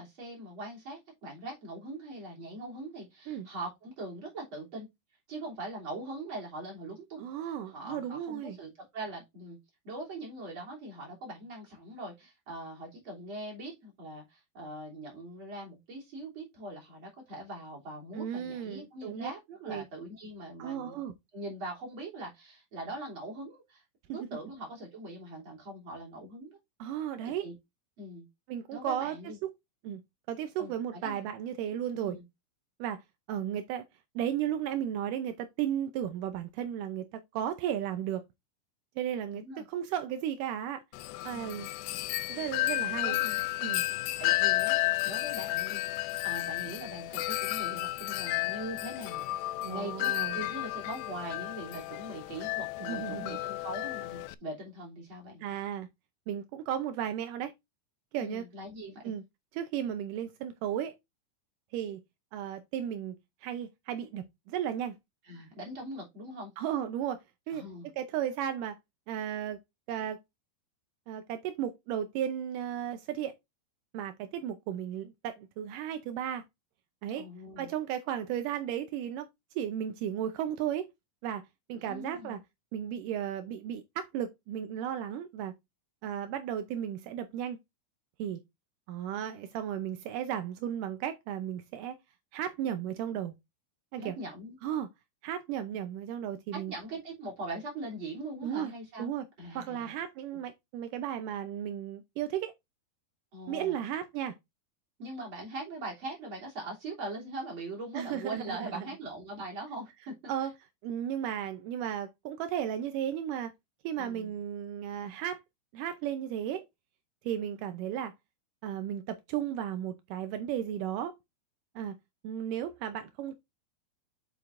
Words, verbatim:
Xem mà quan sát các bạn Rap ngẫu hứng hay là nhảy ngẫu hứng thì Ừm. họ cũng thường rất là tự tin, chứ không phải là ngẫu hứng đây là họ lên họ lúng túng. Ờ, Họ ờ, đúng họ không có rồi. sự thật ra là, ừm, đối với những người đó thì họ đã có bản năng sẵn rồi, ờ, họ chỉ cần nghe beat hoặc là, ờ, nhận ra một tí xíu beat thôi là họ đã có thể vào vào mood và Ừm, nhảy cũng như đúng Rap rất rồi. là tự nhiên mà Ờ, mà ờ. nhìn vào không biết là là đó là ngẫu hứng, cứ tưởng là họ có sự chuẩn bị nhưng mà hoàn toàn không, họ là ngẫu hứng đó. Ờ, Vậy đấy. thì ừm, Mình cũng đối với có bạn tiếp đi xúc ừm, có tiếp xúc Ừ, với một bạn có vài bạn như thế luôn rồi. ừm. Và, ờ, người ta đấy, như lúc nãy mình nói đấy, người ta tin tưởng vào bản thân là người ta có thể làm được, cho nên là người Đúng ta rồi. không sợ cái gì cả. À, rất rất là hay. Ừm. Vậy thì á, đối với bạn đi, ờ, bạn nghĩ là bạn cần phải chuẩn bị về mặt tinh thần như thế nào ngay trước khi Ờ. bước lên sân khấu? Ngoài những cái việc là chuẩn bị kỹ thuật rồi chuẩn bị sân khấu nè, thì về tinh thần thì sao bạn? À, mình cũng có một vài mẹo đấy. Kiểu như, Ừm, là cái gì vậy? ừm, trước khi mà mình lên sân khấu ấy, thì, ờ, tim mình hay hay bị đập rất là nhanh. À, đánh trống ngực, đúng hông? Ờ, đúng rồi. Cái Ờ. cái cái thời gian mà, à, cà ờ, cái tiết mục đầu tiên, ơ, xuất hiện, mà cái tiết mục của mình tận thứ hai, thứ ba. Đấy, và Ồ. trong cái khoảng thời gian đấy thì nó chỉ mình chỉ ngồi không thôi ấy, và mình cảm giác Ừm. là mình bị, ờ, bị bị áp lực, mình lo lắng và, ờ, bắt đầu tim mình sẽ đập nhanh. Thì đó, xong rồi mình sẽ giảm run bằng cách là mình sẽ hát nhẩm ở trong đầu. Theo kiểu Hát nhẩm. ờ, hát nhẩm nhẩm ở trong đầu thì Hát mình nhẩm cái tiết mục mà bạn sắp lên diễn luôn á Đúng hả, rồi, hay sao? đúng rồi. À. Hoặc là hát những mấy mấy cái bài mà mình yêu thích ấy, miễn là Ồ. hát nha. Nhưng mà bạn hát mấy bài khác rồi bạn có sợ xíu bạn lên sân khấu bạn bị run quá, bạn quên lời hay bạn hát lộn qua bài đó hông? Ờ, ừm, nhưng mà nhưng mà cũng có thể là như thế, nhưng mà khi mà mình, Ừm. à, hát hát lên như thế ấy, thì mình cảm thấy là, ờ, mình tập trung vào một cái vấn đề gì đó. À, ừm, nếu mà bạn không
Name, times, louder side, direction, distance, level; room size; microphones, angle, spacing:
voice 1, 0.0-4.9 5.3-9.6 9.8-21.0 21.3-23.8 24.1-26.6 27.2-27.6 28.0-28.3 28.7-29.4 30.6-31.3 32.0-32.2 39.3-39.7 41.3-41.7 42.9-43.4 44.2-44.8 45.0-55.4 58.2-59.2 65.2-66.5 67.5-67.9 77.2-77.7 81.8-82.4 94.0-94.6 96.5-100.0 103.3-103.8 105.0-110.3 114.0-114.3, right 1 dB, 35° right, 3.5 m, -42 dB
voice 2, 7.2-8.6 18.1-19.3 19.7-19.9 20.6-21.1 24.1-24.2 26.8-27.5 28.5-29.2 29.4-29.5 29.8-30.0 30.3-32.2 32.8-33.0 33.3-33.8 34.2-38.3 39.0-39.4 39.7-40.8 41.2-41.7 42.3-43.2 43.6-43.9 49.6-50.4 52.8-53.4 55.4-55.9 56.3-57.5 58.1-58.5 59.0-59.2 59.5-60.9 61.7-62.0 62.3-65.0 66.6-67.6 68.0-68.8 69.1-69.6 69.9-70.2 71.1-73.3 73.9-76.4 77.0-77.3 77.6-79.3 79.6-80.9 81.2-82.4 82.7-85.6 86.0-87.6 88.2-88.4 88.9-92.0 92.3-93.3 93.9-94.2 94.6-94.9 95.2-96.7 98.4-98.7 99.0-99.3 99.6-102.5 103.5-104.4 107.9-108.8 110.3-110.5 110.8-113.5 113.8-115.4 115.7-116.6 117.2-118.1 118.6-121.1 121.8-122.0 122.2-123.3, right 10 dB, 80° right, 1.9 m, -34 dB
Wind chime, 40.9-54.3, left 18 dB, 80° left, 2.1 m, -32 dB
7.6 x 6.8 x 2.5 m
omnidirectional pair, 4.5 m